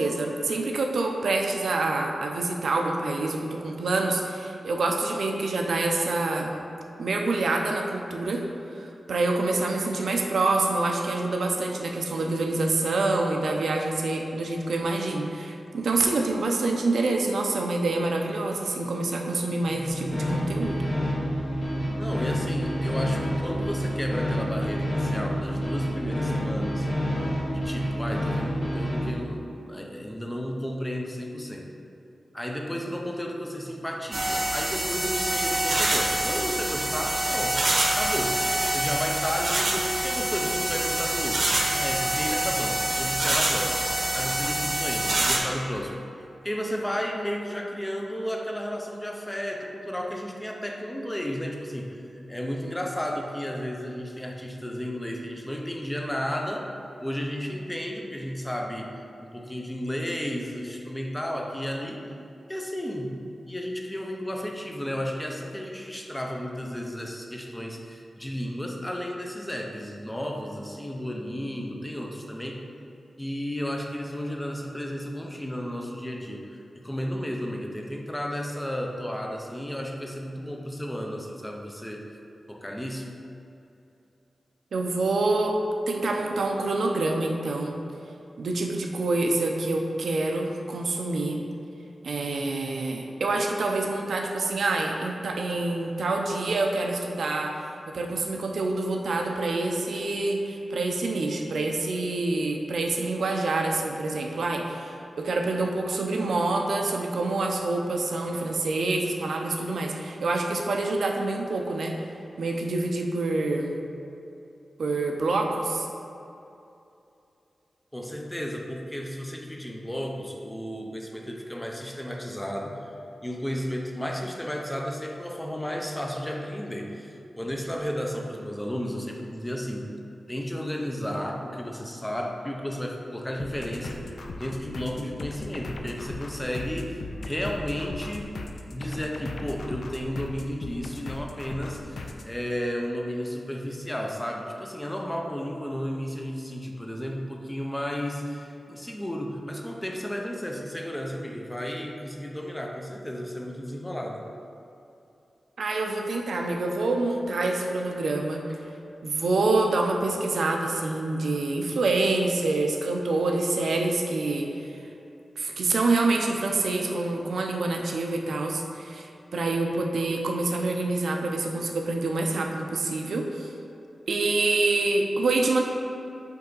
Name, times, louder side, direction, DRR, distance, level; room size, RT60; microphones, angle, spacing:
voice 1, 0.0-6.6 7.0-8.4 8.8-20.8 84.7-85.5 85.9-87.8 88.4-91.4 92.0-97.5 97.9-111.9 112.4-113.8 114.8-115.9 155.6-158.4 159.0-164.8 165.4-173.5 174.1-175.6, right 2 dB, 75° right, 2 dB, 0.6 m, -26 dB
sound 1, 19.6-29.2, equal, 35° left, 0.9 m, -28 dB
voice 2, 22.0-26.9 27.5-31.7 32.3-56.7 57.0-58.9 59.2-62.0 62.5-72.7 73.2-82.1 82.5-83.1 117.9-122.9 123.2-129.9 130.3-138.3 138.7-154.3, equal, 10° left, 1 dB, 0.5 m, -33 dB
sound 2, 34.1-45.4, right 1 dB, 50° right, 0.8 m, -26 dB
sound 3, 133.4-142.3, left 2 dB, 65° left, 0.4 m, -38 dB
5.4 x 4.6 x 3.9 m, 2.7 s
wide cardioid pair, 165°, 0 cm